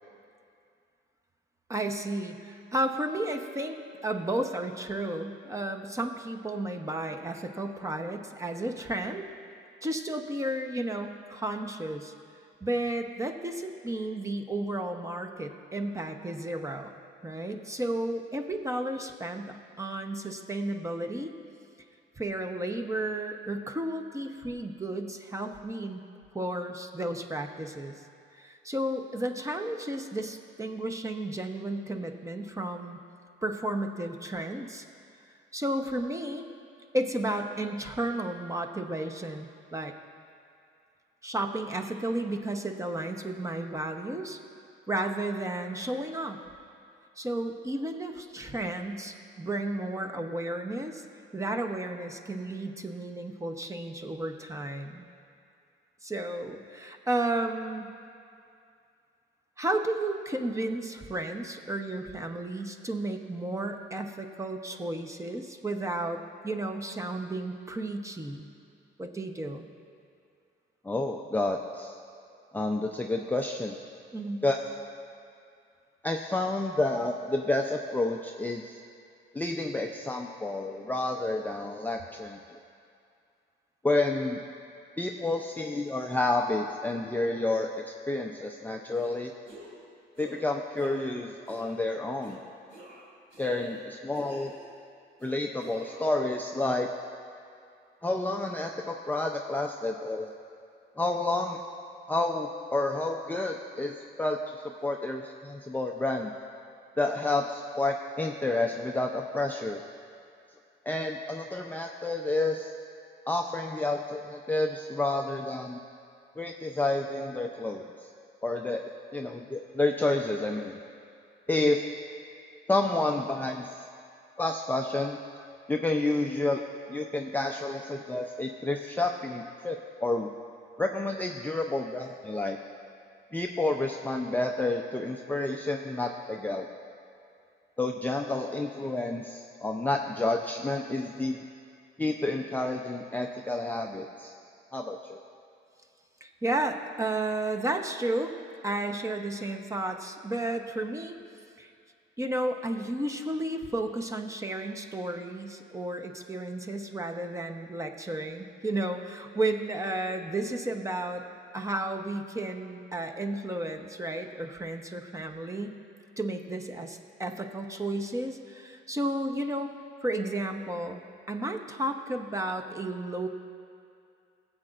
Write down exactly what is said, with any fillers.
I see. Uh, for me, I think uh, both are true. Um, some people may buy ethical products as a trend just to appear, you know, conscious. But that doesn't mean the overall market impact is zero, right? So every dollar spent on sustainability, fair labor, or cruelty free goods help reinforce those practices. So the challenge is distinguishing genuine commitment from performative trends. So for me, it's about internal motivation, like shopping ethically because it aligns with my values rather than showing off. So even if trends bring more awareness, that awareness can lead to meaningful change over time. So, um, how do you convince friends or your families to make more ethical choices without, you know, sounding preachy? What do you do? Oh, that's um, that's a good question. But Mhm. I found that the best approach is leading by example rather than lecturing people. When people see your habits and hear your experiences naturally, they become curious on their own. Sharing small, relatable stories like how long an ethical product lasted or how long how or how good it felt to support a responsible brand that helps spark interest without a pressure. And another method is offering the alternatives rather than criticizing their clothes or the you know the, their choices. I mean, if someone buys fast fashion, you can usual you can casually suggest a thrift shopping trip or recommend a durable brand you like. People respond better to inspiration, not the guilt. So gentle influence, um, not judgment, is the key to encouraging ethical habits. How about you? Yeah, uh, that's true. I share the same thoughts. But for me, you know, I usually focus on sharing stories or experiences rather than lecturing. You know, when uh, this is about how we can uh, influence, right, our friends or family to make this as ethical choices. So, you know, for example, I might talk about a local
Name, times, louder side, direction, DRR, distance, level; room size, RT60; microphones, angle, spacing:
voice 1, 1.7-9.3 9.8-12.1 12.6-16.9 17.2-21.3 22.2-26.0 26.3-28.0 28.4-33.0 33.4-34.9 35.5-36.5 36.9-39.9 41.2-44.4 44.9-46.4 47.2-51.0 51.3-55.1 56.0-57.9 59.6-68.5 69.0-69.7 74.1-74.4 146.2-148.3 148.6-151.2 151.6-151.7 152.2-161.2 161.5-165.7 166.2-169.7 170.0-171.0 171.3-173.3, right 1 dB, 15° right, 4 dB, 0.8 m, -33 dB
voice 2, 70.8-72.0 72.5-73.8 74.4-74.6 76.0-78.8 79.3-82.6 83.8-84.4 85.0-89.3 90.2-92.4 93.4-94.5 95.2-96.9 98.0-100.3 101.0-101.6 102.1-106.3 107.0-109.8 110.9-112.7 113.3-115.8 116.4-117.9 118.4-120.8 121.5-121.8 122.7-123.7 124.4-125.2 125.7-126.6 126.9-130.3 130.8-132.6 133.3-136.7 137.8-141.4 142.0-144.3 144.7-145.2, left 2 dB, 10° left, 1 dB, 0.5 m, -30 dB
sound 1, 88.9-89.1 89.5-89.8 90.2-90.4 90.8-91.1 91.5-91.8 92.2-92.4 92.7-93.8 94.1-94.8 95.2-96.2, right 1 dB, 75° right, 2.6 m, -48 dB
22.5 x 7.8 x 2.5 m, 2.4 s
cardioid pair, 90°, 20 cm